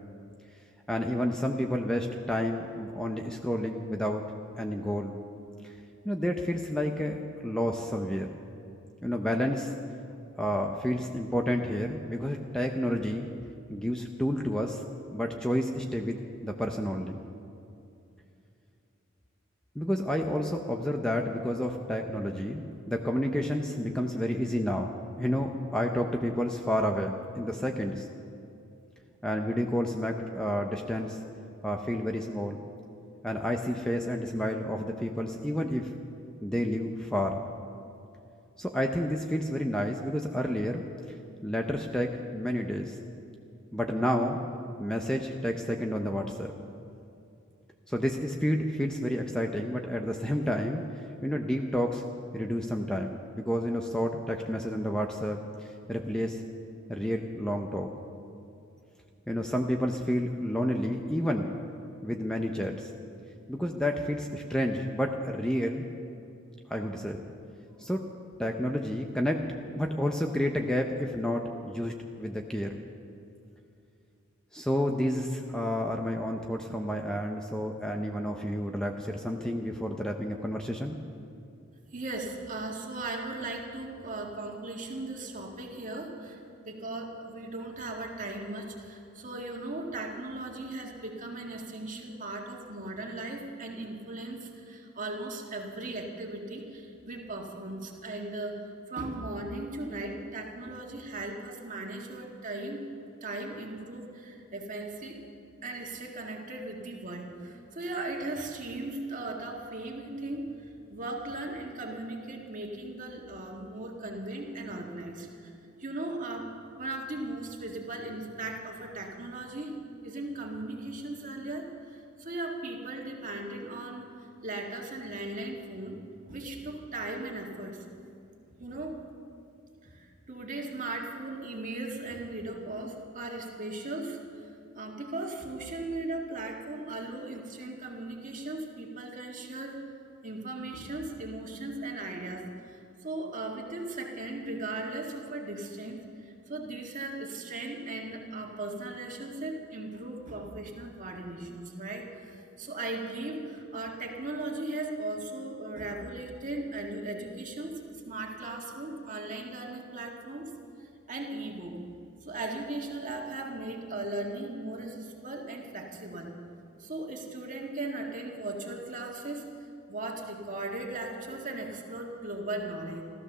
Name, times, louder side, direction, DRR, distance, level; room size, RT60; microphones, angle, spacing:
voice 1, 0.9-4.2 4.6-5.2 5.6-5.7 6.0-7.2 7.4-8.3 9.0-9.7 10.4-13.3 13.7-14.8 15.1-17.2 19.7-28.1 29.2-31.2 31.6-32.6 33.2-35.9 36.4-37.4 38.6-40.8 41.4-43.0 43.7-44.4 44.8-46.5 47.9-50.8 51.2-52.0 52.3-56.4 56.9-57.9 59.3-61.5 62.0-62.9 63.5-65.8 66.7-67.3 67.8-68.0 68.4-72.7 74.5-81.0, equal, 5° left, 3 dB, 0.7 m, -30 dB
voice 2, 81.9-102.8 103.2-105.2 105.6-115.5 115.8-119.8 120.0-126.0 126.3-127.8 128.6-129.0 129.8-134.5 134.7-139.8 140.2-160.5 161.1-161.8 162.2-166.3 166.8-169.5 169.9-173.0, right 2 dB, 40° right, 0 dB, 2.0 m, -38 dB
15.0 x 13.5 x 6.8 m, 2.7 s
head